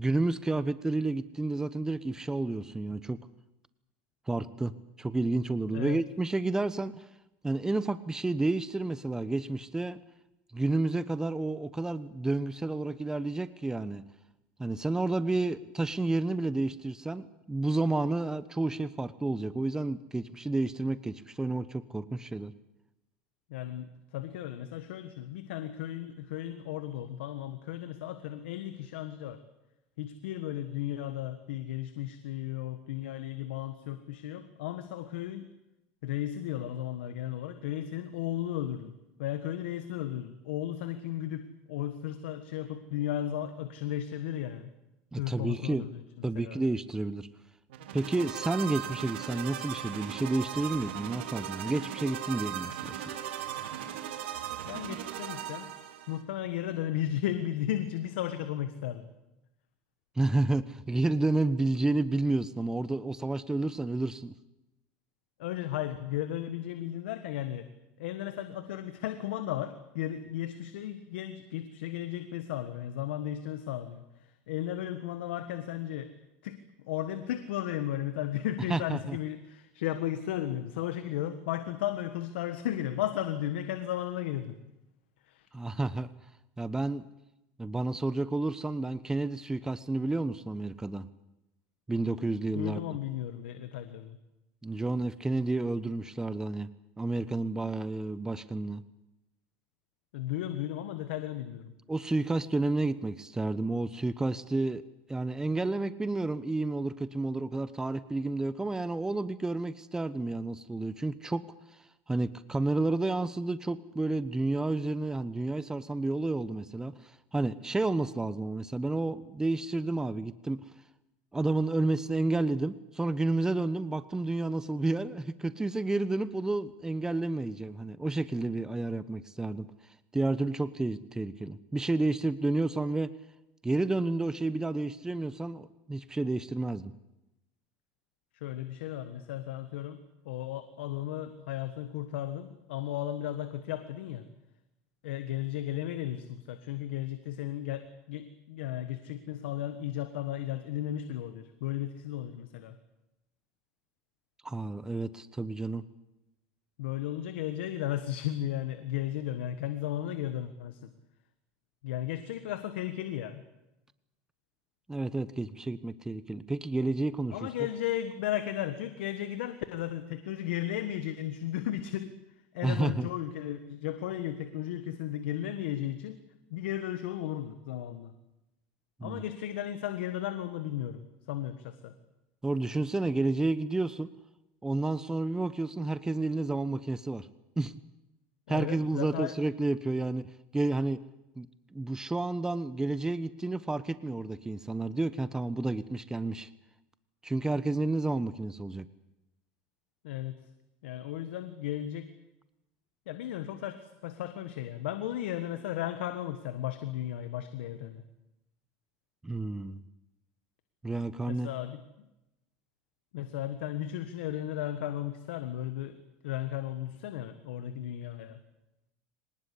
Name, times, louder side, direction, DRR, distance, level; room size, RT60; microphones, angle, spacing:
voice 1, 0.0-3.2 4.3-4.7 5.0-7.0 7.4-10.0 10.5-14.0 14.6-22.5 45.1-45.8 46.2-47.3 47.9-53.0 60.2-64.3 78.7-79.2 85.5-86.1 86.6-87.0 87.6-91.1 91.9-92.8 94.6-96.7 97.0-98.8 101.9-104.8 105.1-111.4 112.1-116.9 117.3-120.6 121.3-129.7 130.1-133.1 133.6-136.9 154.4-155.8 164.9-167.4 172.6-173.1 179.0-179.2 182.4-184.1 184.6-187.3 187.6-187.8 188.5-191.0 191.4-196.5 197.2-198.9 209.2-209.8 210.8-211.5, right 2 dB, 10° right, 14 dB, 1.1 m, -30 dB
voice 2, 23.5-29.4 30.0-35.5 36.0-38.9 39.2-44.7 45.2-46.6 54.6-55.7 56.1-59.1 65.4-67.7 68.0-76.1 76.4-76.6 76.8-84.6 85.2-85.5 92.5-94.2 100.1-101.7 138.3-140.0 140.2-144.3 145.0-152.8 156.8-160.9 161.8-163.4 167.3-172.1 172.5-176.2 176.5-178.1 179.0-181.9 188.5-189.3 200.0-200.4 200.8-202.1 203.1-208.0 211.2-211.8 213.1-216.0 216.2-218.4, left 12 dB, 90° left, 10 dB, 1.5 m, -35 dB
sound 1, 47.7-56.2, right 10 dB, 90° right, 3.0 m, -38 dB
24.0 x 20.0 x 8.5 m, 0.90 s
supercardioid pair, 110°, 6 cm